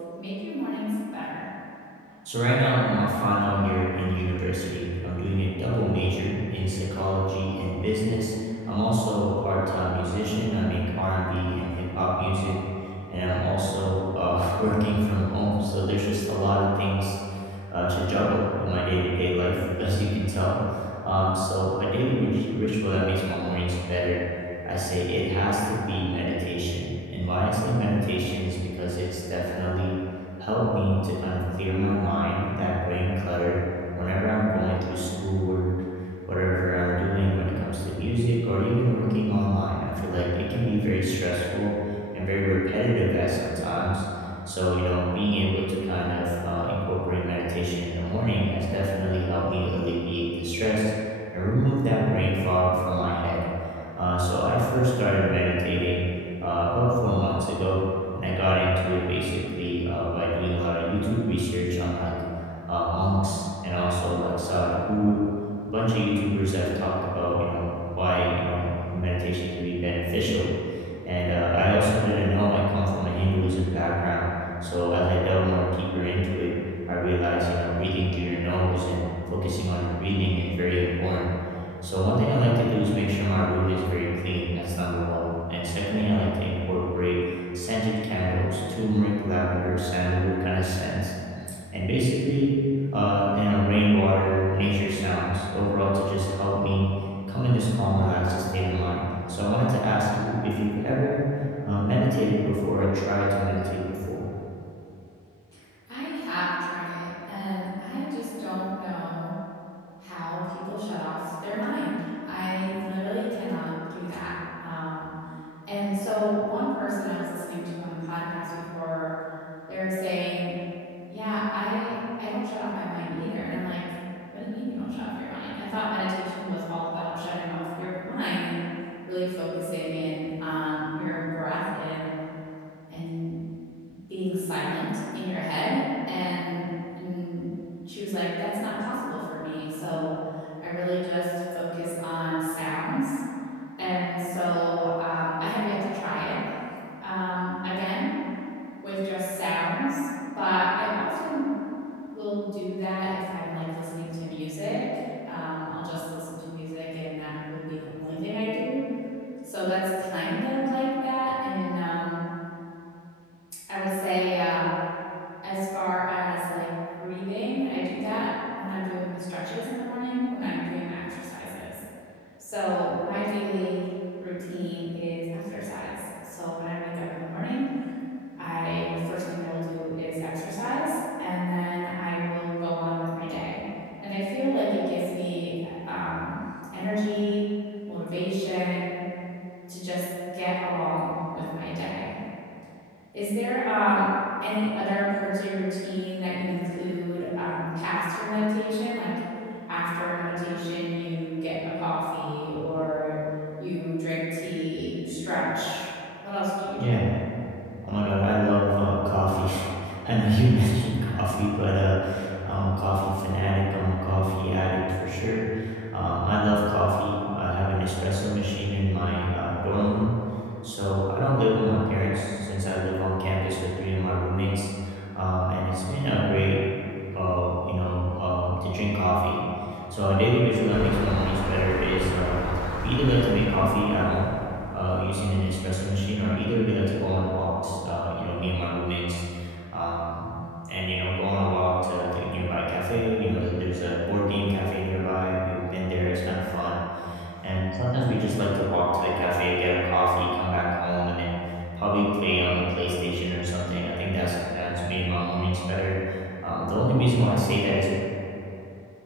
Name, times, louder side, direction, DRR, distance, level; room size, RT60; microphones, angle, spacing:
voice 1, 0.1-1.4 105.5-109.3 110.0-114.3 114.6-115.1 115.7-119.1 119.7-120.6 121.1-124.0 124.3-128.6 129.1-132.2 132.9-133.3 133.9-136.7 137.0-137.4 137.8-143.0 143.8-146.4 147.0-148.1 148.8-150.0 150.4-151.5 152.1-158.8 159.5-162.2 163.7-164.7 165.4-166.7 167.0-171.7 172.5-173.9 174.2-176.0 176.4-177.6 178.4-183.6 184.0-186.4 186.7-187.4 187.9-189.0 189.7-190.0 190.3-192.1 193.1-194.1 194.4-199.1 199.7-203.2 203.6-205.9 206.2-207.1, equal, 15° left, -13 dB, 0.6 m, -29 dB
voice 2, 2.3-24.2 24.7-29.9 30.4-33.6 34.0-35.7 36.0-50.9 51.3-56.0 56.4-57.8 58.1-62.1 62.4-65.3 65.7-67.7 67.9-74.3 74.6-76.5 76.9-79.0 79.3-81.3 81.6-91.1 91.7-92.6 92.9-96.9 97.3-104.3 206.8-207.1 207.8-226.6 227.1-232.5 232.8-234.3 234.7-240.3 240.7-257.9, equal, 35° right, -4 dB, 0.4 m, -25 dB
sound 1, 230.7-235.7 236.3-236.4, equal, 75° left, 0.4 m, -32 dB
2.6 x 2.0 x 2.7 m, 2.8 s
head